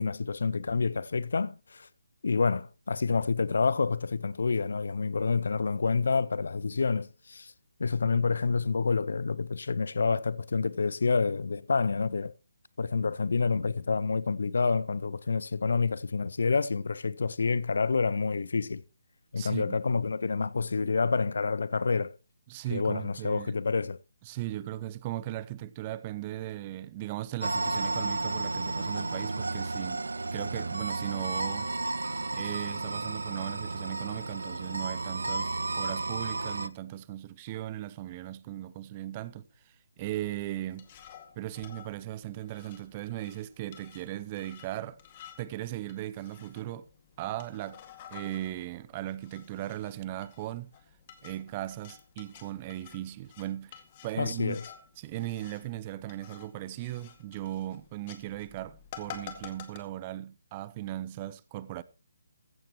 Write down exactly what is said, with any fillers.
una situación que cambie te afecta. Y bueno, así como afecta el trabajo, después te afecta en tu vida, ¿no? Y es muy importante tenerlo en cuenta para las decisiones. Eso también, por ejemplo, es un poco lo que, lo que te, me llevaba a esta cuestión que te decía de, de España, ¿no? Que, por ejemplo, Argentina era un país que estaba muy complicado en cuanto a cuestiones económicas y financieras, y un proyecto así, encararlo era muy difícil. En cambio, Sí, acá como que uno tiene más posibilidad para encarar la carrera. Y sí, bueno, como no sé a vos qué que, te parece. sí, yo creo que es como que la arquitectura depende de, digamos, de la situación económica por la que esté pasando el país, porque sí, creo que, bueno, si no eh, está pasando por una buena situación económica, entonces no hay tantas obras públicas, no hay tantas construcciones, las familias no con- no construyen tanto. Eh, pero sí, me parece bastante interesante. Entonces me dices que te quieres dedicar, te quieres seguir dedicando a futuro a la, eh, a la arquitectura relacionada con eh, casas y con edificios. Bueno, pues, Así en, es. sí, en ingeniería financiera también es algo parecido. Yo pues me quiero dedicar por mi tiempo laboral a finanzas corporativas.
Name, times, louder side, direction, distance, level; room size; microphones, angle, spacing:
voice 1, 0.0-1.9 2.2-7.5 7.8-12.3 12.8-18.8 19.3-22.2 22.7-24.0 54.2-54.6, left 4 dB, 60° left, 0.6 m, -28 dB
voice 2, 19.4-19.8 22.5-23.5 24.2-30.1 30.3-31.7 32.3-39.5 40.0-40.9 41.3-45.0 45.4-46.9 47.2-47.8 48.1-50.7 51.2-54.6 55.0-61.8, right 14 dB, 25° right, 0.6 m, -38 dB
sound 1, 27.4-36.7, right 3 dB, 70° right, 0.7 m, -32 dB
sound 2, 40.0-59.8, left 9 dB, 30° left, 2.0 m, -51 dB
15.0 x 14.5 x 3.0 m
figure-of-eight pair, 145°, 0 cm